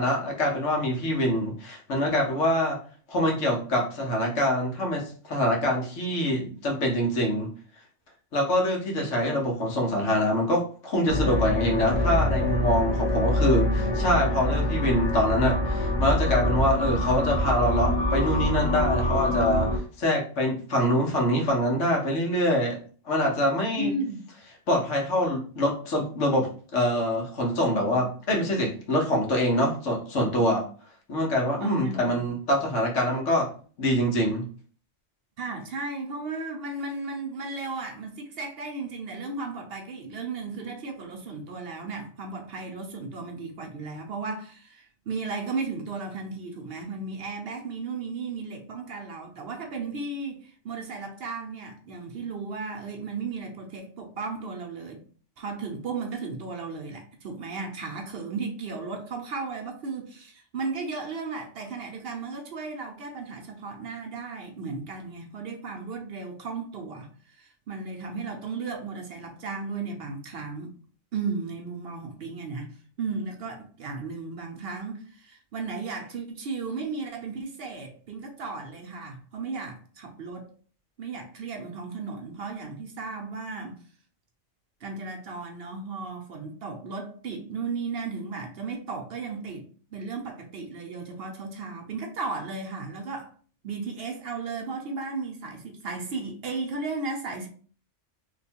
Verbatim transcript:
นะกลายเป็นว่ามีพี่วินมันกลายเป็นว่าพอมันเกี่ยวกับสถานการณ์ถ้าเป็นสถานการณ์ที่จำเป็นจริงๆแล้วก็เลือกที่จะใช้ระบบขนส่งสาธารณะมันก็คงจะสะดวกกว่าเองนะถ้าในมุมมองของผมก็คือใช่พอเลือกพี่วินตอนนั้นน่ะมันก็จะกลายเป็นว่าเออเขาจะพาเราเลาะไปนู่นนี่นั่นได้เขาอาจจะแทรกไปฝั่งนู้นฝั่งนี้ฝั่งนั้นได้ไปเรื่อยๆมันอาจจะไม่ปลอดภัยเท่ารถระบบเอ่อขนส่งแบบว่าเอ้ยไม่ใช่สิรถของตัวเองเนาะส่วนส่วนตัวมันกลายว่าอืมแต่มันตามสถานการณ์นั้นมันก็ดีจริงค่ะใช่เพราะว่ามันมันมันมันเร็วอ่ะมันซิกแซกได้จริงๆแต่เรื่องความปลอดภัยก็อีกเรื่องหนึ่งคือถ้าเทียบกับรถส่วนตัวแล้วเนี่ยความปลอดภัยรถส่วนตัวมันดีกว่าอยู่แล้วเพราะว่ามีอะไรก็ไม่ถึงตัวเราทันทีถูกไหมมันมีแอร์แบ็กมีนู่นมีนี่มีเหล็กป้องกันเราแต่ว่าถ้าเป็นพี่มอเตอร์ไซค์รับจ้างเนี่ยอย่างที่รู้ว่าเอ้ยมันไม่มีอะไรโปรเทคปกป้องตัวเราเลยพอถึงปุ๊บมันก็ถึงตัวเราเลยแหละถูกไหมอ่ะขาเขิมที่เกี่ยวรถเข้าๆอะไรก็คือมันก็เยอะเรื่องแหละแต่ขณะเดียวกันมันก็ช่วยเราแก้ปัญหาเฉพาะหน้าได้เหมือนกันไงเพราะด้วยความรวดเร็วคล่องตัวมันเลยทำให้เราต้องเลือกมอเตอร์ไซค์รับจ้างด้วยในบางครั้งอืมในมุมมองของปิ๊งอะนะอืมแล้วก็อย่างหนึ่งบางครั้งวันไหนอยากชิลๆไม่มีอะไรเป็นพิเศษปิ๊งก็จอดเลยค่ะเพราะไม่อยากขับรถไม่อยากเครียดบนท้องถนนเพราะอย่างที่ทราบว่าการจราจรเนาะพอฝนตกรถติดนู่นนี่นั่นถึงแบบจะไม่ตกก็ยังติดเป็นเรื่องปกติเลยโดยเฉพาะเช้าๆปิ๊งก็จอดเลยค่ะแล้วก็ บี ที เอส เอาเลยเพราะที่บ้านมีสายสิบสายสี่เอเขาเรียกนะสาย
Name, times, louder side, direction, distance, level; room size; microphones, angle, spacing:
voice 1, 0.0-2.8 3.1-7.5 8.3-22.8 23.0-23.9 24.7-30.7 31.1-33.5 33.8-34.5, equal, 75° left, 1.3 m, -25 dB
sound 1, 11.1-19.8, left 1 dB, 25° left, 0.7 m, -25 dB
voice 2, 23.8-24.2 31.6-32.3 35.4-55.0 55.4-70.7 71.1-80.5 81.0-83.8 84.8-93.3 93.6-97.5, right 4 dB, 60° right, 0.8 m, -35 dB
3.0 x 2.3 x 4.2 m
omnidirectional pair, 1.3 m